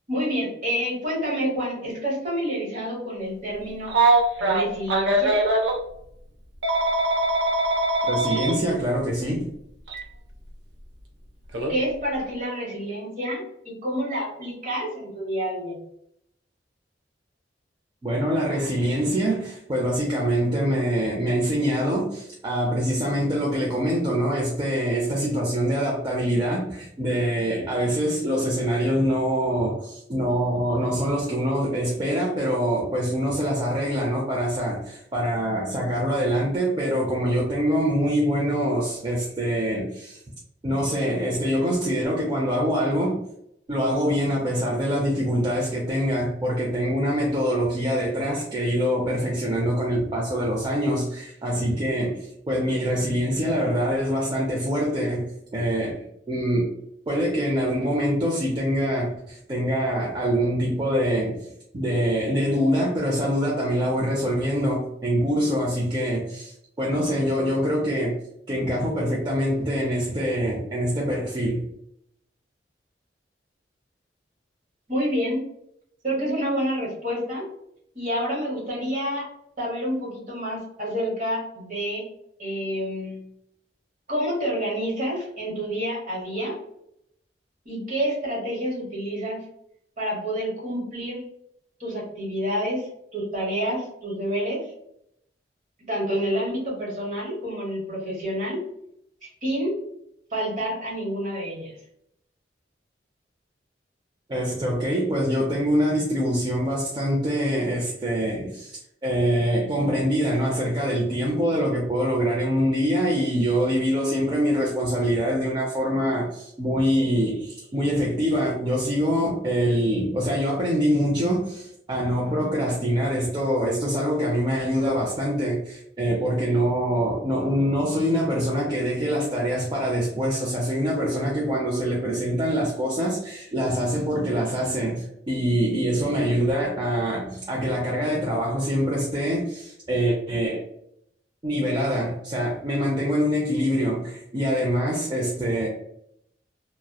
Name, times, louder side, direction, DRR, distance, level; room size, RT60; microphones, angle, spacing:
voice 1, 0.1-4.0 4.4-5.3 11.7-15.8 74.9-75.4 76.0-77.4 77.9-79.3 79.6-82.0 82.4-83.2 84.1-86.5 87.6-89.4 90.0-91.2 91.8-94.6 95.9-98.6 99.2-99.7 100.3-101.7, equal, 45° right, -3 dB, 1.0 m, -28 dB
Telephone, 3.9-5.8 6.6-8.5 9.9-10.0 11.5-11.7, right 2 dB, 80° right, 0.5 m, -21 dB
voice 2, 8.0-9.5 18.0-40.2 40.6-43.2 43.7-56.7 57.1-68.2 68.5-71.6 104.3-140.6 141.4-145.7, equal, 25° right, -3 dB, 0.4 m, -24 dB
2.7 x 2.0 x 2.2 m, 0.75 s
head